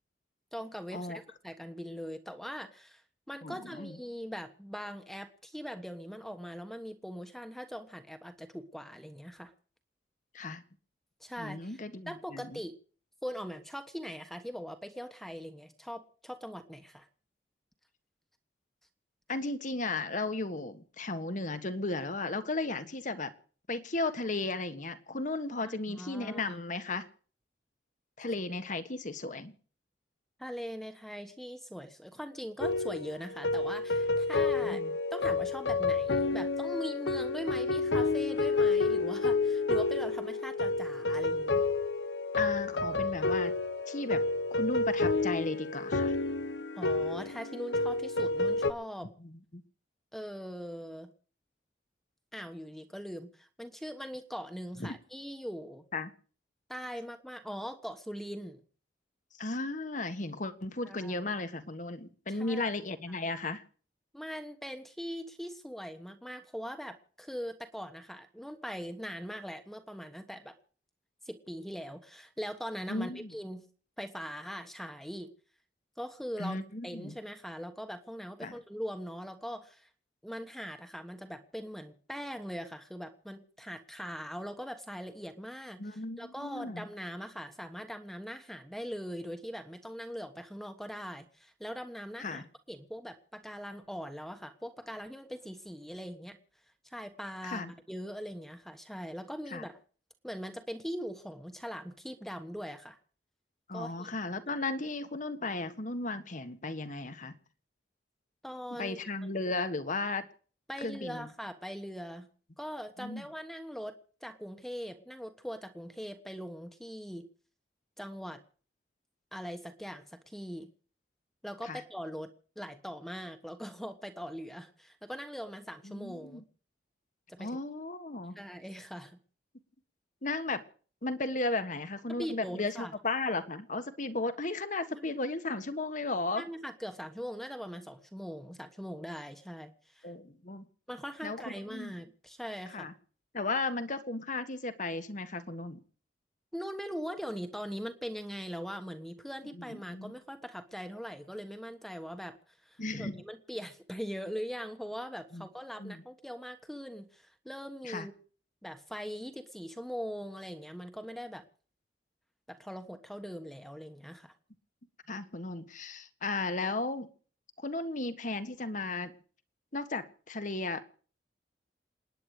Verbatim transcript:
จองกับเว็อ๋อบไซต์ของสายการบินเลยแต่ว่ามันอืก็จะมีมแบบบางแอปที่แบบเดี๋ยวนี้มันออกมาแล้วมันมีโปรโมชั่นถ้าจองผ่านแอปอาจจะถูกกว่าอะไรเงี้ยค่ะค่ะใช่อืมก็ดีแล้วเหมือนกัน ปกติคุณออกแบบชอบที่ไหนอะคะที่บอกว่าไปเที่ยวไทยอะไรเงี้ยชอบชอบจังหวัดไหนคะอันจริงๆอ่ะเราอยู่แถวเหนือจนเบื่อแล้วอ่ะเราก็เลยอยากที่จะแบบไปเที่ยวทะเลอะไรอย่างเงี้ยคุณนุ่นพอจะมีอ่ที่แนะานำไหมคะทะเลในไทยที่สวยทะเลในไทยที่สวยสวยความจริงก็สวยเยอะนะคะแต่ว่าถ้าๆอืมต้องถามว่าชอบแบบไหนแบบต้องมีเมืองด้วยไหมมีคาเฟ่ด้วยไหมหรือว่าหรือว่าเป็นแบบธรรมชาติจ๋าๆอะไรอย่างงี้ อ่าขอเป็นแบบว่าที่แบบคุณนุ่นประทับใจเลยดีกว่าค่ะอ๋อถ้าที่นุ่นชอบที่สุดนุ่นชอบอืมเอออ้าวอยู่ดีก็ลืมมันชื่อมันมีเกาะหนึ่งค่ะที่อยู่ค่ะใต้มากๆอ๋อเกาะสุรินทร์อ่าเห็นคนพูดกันเยอะมากเลยค่ะคุณนุ่นเป็นใช่ มีรายละเอียดยังไงอะคะมันเป็นที่ที่สวยมากๆเพราะว่าแบบคือแต่ก่อนนะคะนุ่นไปนานมากแหละเมื่อประมาณตั้งแต่แบบสิบปีที่แล้วแล้วตอนนั้นอืนะมันไม่มีมไฟฟ้าใช้ก็คืออืเราเต็นท์ใช่ไหมมคะแล้วก็แบบห้องน้ำก็เป็นห้องค่ะน้ำรวมเนาะแล้วก็มันหาดอะค่ะมันจะแบบเป็นเหมือนแป้งเลยอะค่ะคือแบบมันหาดขาวแล้วก็แบบทรายละเอียดมากอืแล้วก็ดำมน้ำอะค่ะสามารถดำน้ำหน้าหาดได้เลยโดยที่แบบไม่ต้องนั่งเรือออกไปข้างนอกก็ได้ แล้วดำน้ำหน้าหาดก็ค่ะเห็นพวกแบบปะการังอ่อนแล้วอะค่ะพวกปะการังที่มันเป็นสีสีอะไรอย่างเงี้ยใช่ปลาเยค่ะอะอะไรอย่างเงี้ยค่ะใช่แล้วก็มีแบบค่ะเหมือนมันจะเป็นที่อยู่ของฉลามครีบดำด้วยอะค่ะอ๋อก็เห็นค่ะแล้วตอนนั้นที่คุณนุ่นไปอ่ะคุณนุ่นวางแผนไปยังไงอะคะ ตอไปนทางเรือหรือว่าไปเรือเครื่องบินค่ะไปเรือก็อืมจำได้ว่านั่งรถจากกรุงเทพนั่งรถทัวร์จากกรุงเทพไปลงที่จังหวัดอะไรสักอย่างสักที่แล้วก็ไปต่อค่ะรถหลายต่อมากแล้วก็ไปต่อเรือแล้วก็นั่งเรือประมาณสามอืชั่วโมง มจะไปโอ้ถึงใช่ค่ะนั่งแบบมันเป็นเรือแบบไหนคะคุณนุ่นสปีดแบบเรือชาโบ๊ทค่ะวบ้านเหรอคะอ๋อสปีดโบ๊ทเฮ้ยขนาดสปีดโบ๊ทยังสามชั่วโมงเลยเหรอใช่ค่ะเกือบสามชั่วโมงน่าจะประมาณสองชั่วโมงสามชั่วโมงได้ใช่โอ้มันค่อนข้างไกลแล้วคุณนุ่นมากใช่ค่ะค่ะแต่ว่ามันก็คุ้มค่าที่จะไปใช่ไหมคะคุณนุ่นนู่นไม่รู้ว่าเดี๋ยวนี้ตอนนี้มันเป็นยังไงแล้วว่าเหมือนมีเพื่อนที่อืไปมาก็ไม่มค่อยประทับใจเท่าไหร่ก็เลยไม่มั่นใจว่าแบบเดี๋ยวนี้มันเปลี่ยนไปเยอะหรือยังเพราะว่าแบบอืเขาก็รับนักท่องมเที่ยวมากขึ้นเริ่มมีค่ะแบบไฟยี่สิบสี่ชั่วโมงอะไรอย่างเงี้ยมันก็ไม่ได้แบบแบบทรหดเท่าเดิมแล้วอะไรอย่างเงี้ยค่ะ ค่ะคุณนุ่นอ่าแล้วคุณนุ่นมีแผนที่จะมานอกจากทะเลอ่ะ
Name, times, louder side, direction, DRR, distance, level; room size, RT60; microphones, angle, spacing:
voice 1, 0.5-3.0 3.3-9.5 11.2-11.8 12.1-12.8 13.2-17.1 25.6-26.6 30.4-34.8 35.1-41.6 46.7-49.1 50.1-51.1 52.3-55.9 56.7-58.6 60.8-61.2 62.3-62.7 64.1-70.5 71.3-73.6 74.0-75.3 76.0-79.9 80.2-92.4 92.7-96.4 96.8-99.8 100.2-103.0 103.7-104.1 108.4-109.0 110.7-112.3 112.6-113.9 114.2-117.3 118.0-118.4 119.3-120.7 121.4-122.3 122.6-126.4 127.3-127.5 128.4-129.2 132.1-132.9 134.9-135.1 136.4-140.1 140.9-142.9 146.5-152.4 152.6-158.1 158.6-161.4 162.5-164.3, equal, ahead, 7 dB, 1.3 m, -41 dB
voice 2, 3.4-4.0 10.3-10.6 11.4-12.6 19.3-23.3 23.7-27.0 28.2-29.5 34.5-34.9 42.4-43.5 43.9-44.2 44.5-46.2 49.2-49.6 54.8-54.9 55.9-56.1 59.4-63.6 72.9-73.3 76.4-77.1 78.4-78.5 85.8-86.8 92.2-92.5 97.4-97.7 99.5-99.6 103.7-107.3 108.8-110.2 110.8-111.3 113.0-113.2 121.6-121.8 125.8-126.4 127.4-128.4 130.2-130.6 131.0-136.4 140.0-140.7 141.2-141.9 142.7-142.9 143.3-145.8 149.5-150.1 152.8-153.2 155.3-155.5 155.8-156.0 157.8-158.1 165.1-167.1 167.6-169.1 169.7-170.8, left 2 dB, 45° left, 10 dB, 1.5 m, -35 dB
sound 1, 32.6-48.7, left 3 dB, 85° left, 1.1 m, -30 dB
28.5 x 9.9 x 4.9 m, 0.43 s
head